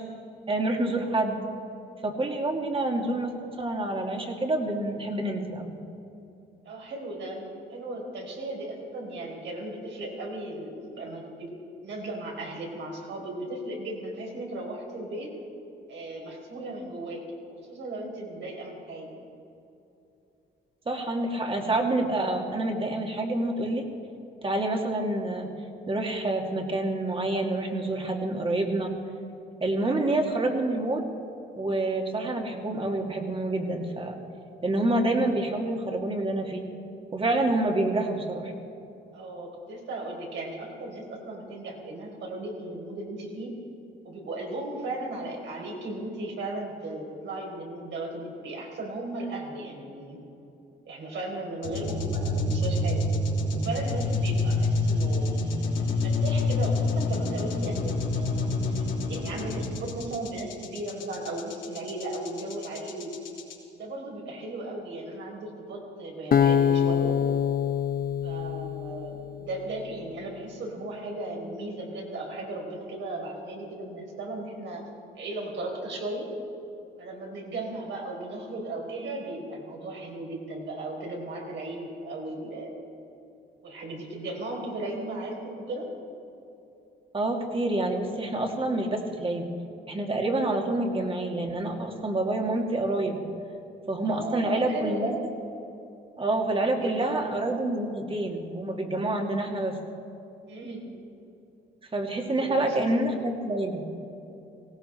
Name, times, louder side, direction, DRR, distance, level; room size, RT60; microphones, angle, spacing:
voice 1, 0.5-1.4 2.0-3.3 3.6-5.8 20.9-23.8 24.4-25.5 25.9-28.9 29.6-31.1 31.6-34.2 34.6-36.7 37.1-38.5 71.4-71.5 87.1-89.4 89.9-93.2 93.9-95.2 96.2-99.8 101.9-103.8, right 2 dB, 25° right, 2 dB, 2.4 m, -27 dB
voice 2, 6.6-11.5 11.8-15.3 15.9-19.2 39.1-43.5 44.0-50.2 50.8-53.0 53.5-55.3 56.0-63.1 63.7-67.2 68.2-74.8 75.1-76.3 77.0-82.7 83.6-85.9 94.0-95.2 96.7-97.2 100.5-101.0 102.2-103.1, right 2 dB, 65° right, 0 dB, 4.5 m, -36 dB
sound 1, 51.6-63.5, left 2 dB, 75° left, 3.4 m, -27 dB
Acoustic guitar, 66.3-69.5, left 8 dB, 50° left, 0.8 m, -25 dB
18.5 x 17.0 x 4.5 m, 2.8 s
cardioid pair, 90°, 20 cm